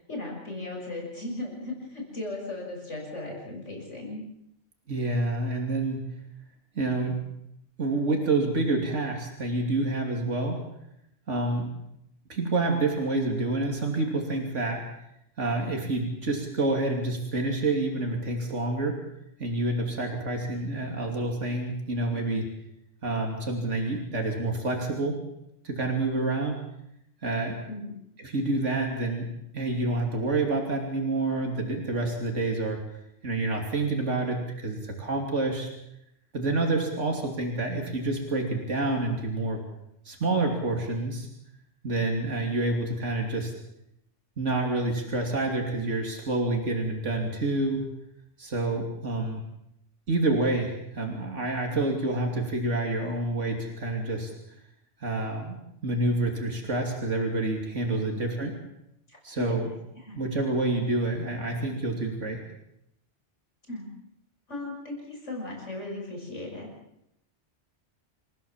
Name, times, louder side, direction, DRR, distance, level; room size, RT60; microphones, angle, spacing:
voice 1, 0.0-4.3 27.7-27.9 57.9-58.2 59.1-59.5 59.9-60.2 63.7-63.9 64.5-66.7, left 2 dB, 80° left, 0 dB, 7.0 m, -37 dB
voice 2, 4.9-6.1 6.7-7.2 7.8-10.6 11.3-11.7 12.3-14.8 15.4-19.0 19.4-22.5 23.0-25.2 25.6-26.6 27.2-27.6 28.2-32.8 33.2-35.7 36.3-39.6 40.0-41.3 41.8-43.5 44.4-47.9 48.4-49.4 50.1-54.3 55.0-55.6 55.8-58.5 59.2-59.7 60.1-62.4, right 2 dB, 85° right, 2 dB, 3.2 m, -28 dB
27.5 x 16.0 x 7.4 m, 0.80 s
omnidirectional pair, 1.2 m